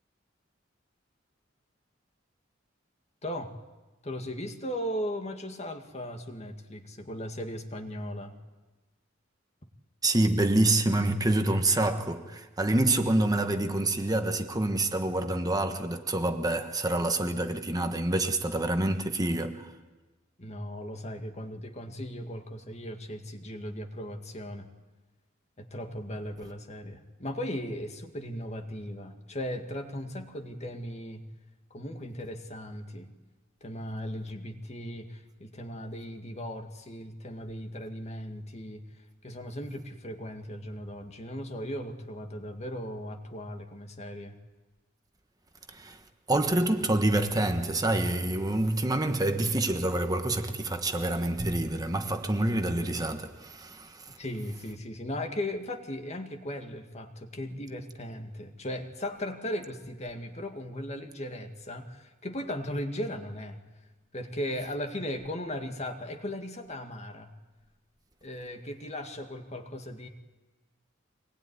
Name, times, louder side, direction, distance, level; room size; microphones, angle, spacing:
voice 1, 3.2-3.6 4.0-8.4 20.4-24.7 25.6-31.2 31.7-33.1 33.6-38.9 39.2-44.4 54.2-63.6 64.1-67.3 68.2-70.1, left 1 dB, 35° left, 2.0 m, -37 dB
voice 2, 10.0-19.7 45.7-46.0 46.3-54.1, right 2 dB, 20° right, 1.3 m, -27 dB
24.5 x 20.0 x 9.6 m
head